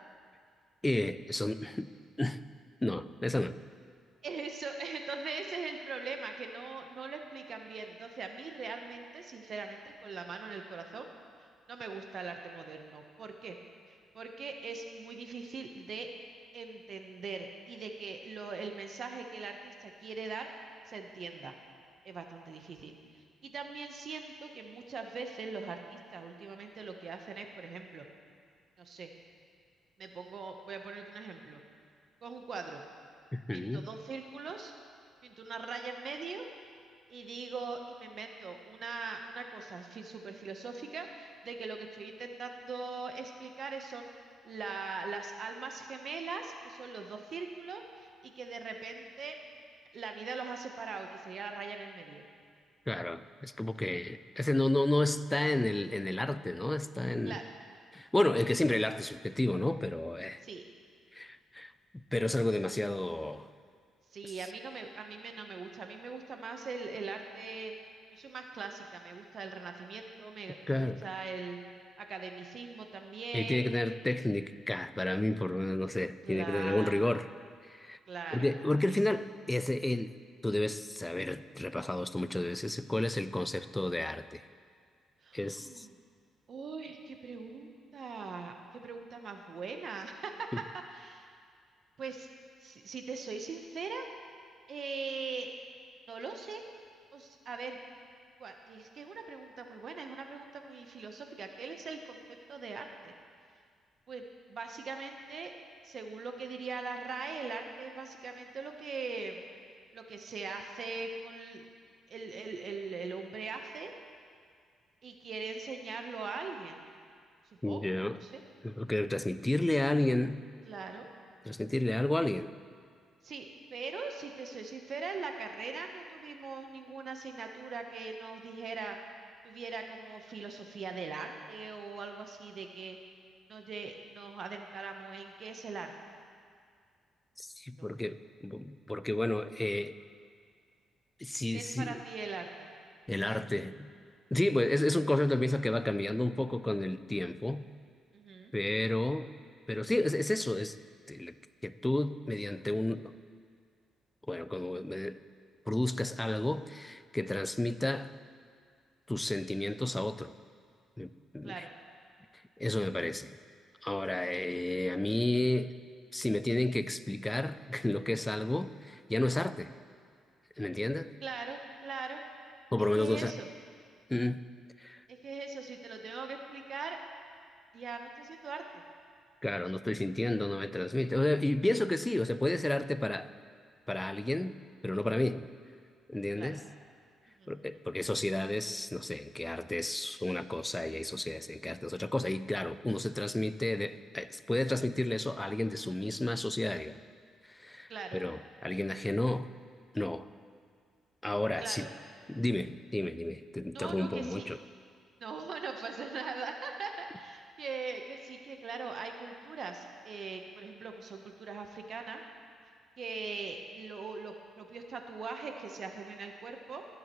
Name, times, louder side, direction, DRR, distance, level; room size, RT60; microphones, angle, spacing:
voice 1, 0.8-1.9 2.2-2.4 2.8-3.6 33.3-33.9 52.9-57.4 57.9-60.4 61.1-61.7 62.1-63.5 64.2-64.3 70.7-71.0 73.3-77.3 77.6-78.0 78.3-80.1 80.4-84.4 85.3-85.9 90.5-90.6 117.6-118.2 118.6-120.4 121.4-122.5 137.4-140.0 141.2-142.0 143.1-143.9 144.3-147.6 148.5-149.3 149.7-150.8 151.1-151.3 151.6-153.1 154.3-155.2 155.7-158.1 159.1-160.3 161.0-161.7 162.6-163.4 163.8-165.7 166.1-169.7 170.6-171.1 172.7-173.3 174.1-174.4 174.8-175.0 179.4-183.3 183.9-184.6 184.8-185.5 186.1-186.6 187.5-197.0 197.5-199.5 199.9-200.3 201.2-201.9 202.3-204.6, left 1 dB, 10° left, 13 dB, 0.4 m, -32 dB
voice 2, 4.2-11.1 11.7-13.6 14.1-16.1 16.5-20.5 20.9-21.5 22.0-22.9 23.4-28.0 28.8-29.1 30.0-31.6 32.2-32.8 33.5-34.7 35.2-36.5 37.1-44.1 44.4-49.4 49.9-52.2 57.2-57.4 60.4-60.6 64.1-67.7 68.1-71.6 72.0-73.7 76.2-77.0 78.1-78.5 78.9-79.0 85.2-86.0 86.5-90.6 90.9-91.3 92.0-92.3 92.6-94.1 94.7-95.5 96.1-96.6 97.1-97.8 98.4-103.1 104.1-105.5 105.8-109.4 109.9-111.6 112.1-113.9 115.0-116.8 117.6-118.3 120.7-121.1 123.2-129.0 129.4-133.0 133.5-135.9 137.7-137.9 141.5-142.7 148.1-148.5 161.4-161.7 171.2-172.2 172.9-173.5 175.1-177.0 177.7-178.6 186.4-186.6 187.4-187.5 197.9-198.2 201.6-201.9 203.7-204.5 205.2-212.2 213.0-216.8, right 4 dB, 55° right, 4 dB, 1.0 m, -41 dB
20.0 x 7.3 x 3.1 m, 2.1 s
cardioid pair, 90°, 0 cm